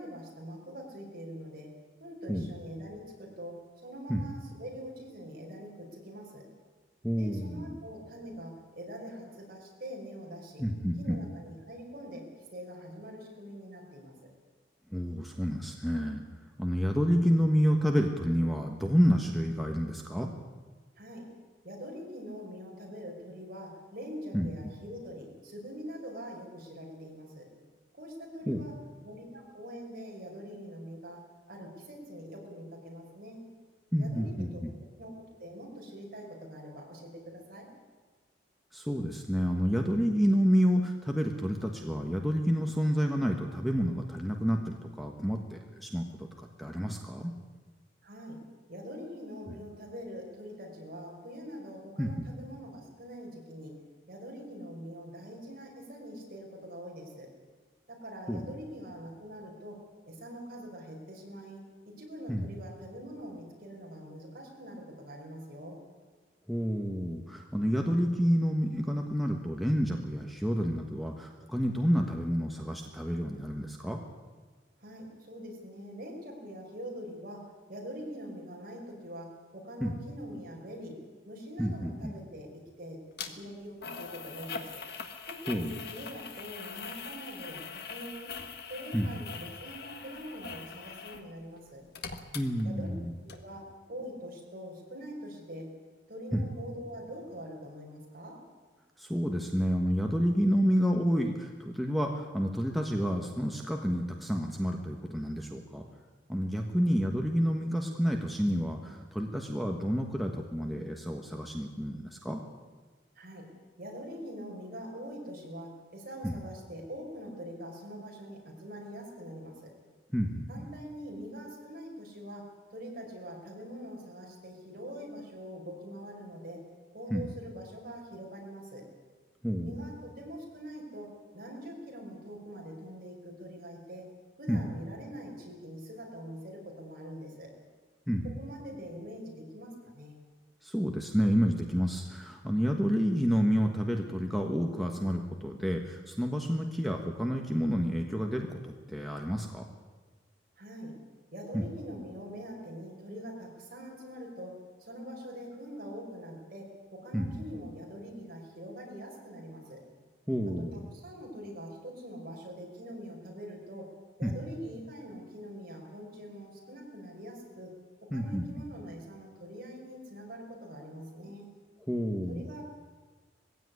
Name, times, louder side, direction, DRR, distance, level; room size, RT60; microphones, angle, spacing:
voice 1, 0.0-1.7 2.0-3.5 3.8-6.4 7.1-10.6 11.0-12.2 12.5-14.1 21.0-21.3 21.6-27.5 28.0-28.7 29.0-31.2 31.5-33.4 34.0-34.5 35.0-37.7 48.0-48.4 48.7-53.7 54.1-57.3 57.9-59.8 60.1-61.6 62.0-65.8 74.8-81.0 81.3-84.8 85.3-88.3 88.7-91.8 92.6-92.9 93.2-95.7 96.1-98.4 106.6-107.1 113.2-113.5 113.8-119.7 120.5-122.4 122.7-126.6 126.9-128.8 129.6-131.1 131.3-134.1 134.4-137.5 138.4-140.1 150.6-151.0 151.3-159.8 160.6-163.9 164.2-167.7 168.1-171.5 172.3-172.6, equal, 50° right, -1 dB, 5.6 m, -44 dB
voice 2, 7.0-7.8 10.6-11.2 14.9-16.2 16.6-20.3 24.3-24.5 28.5-28.6 33.9-34.7 38.7-47.3 49.5-49.6 52.0-52.3 58.3-58.5 62.3-62.5 66.5-74.0 79.8-80.0 81.6-82.1 85.5-85.7 88.9-89.1 92.3-93.1 96.3-96.4 99.0-105.8 106.3-112.4 116.2-116.4 120.1-120.7 127.1-127.3 129.4-129.9 134.5-134.6 138.1-138.3 140.6-149.7 151.5-151.6 157.1-157.5 160.3-160.8 164.2-164.3 168.1-168.6 171.9-172.5, equal, ahead, 1 dB, 1.4 m, -29 dB
sound 1, 83.2-83.3 83.8-91.3 91.6-93.0 93.3-93.4, left 5 dB, 55° left, 1.8 m, -42 dB
20.0 x 16.0 x 9.7 m, 1.4 s
head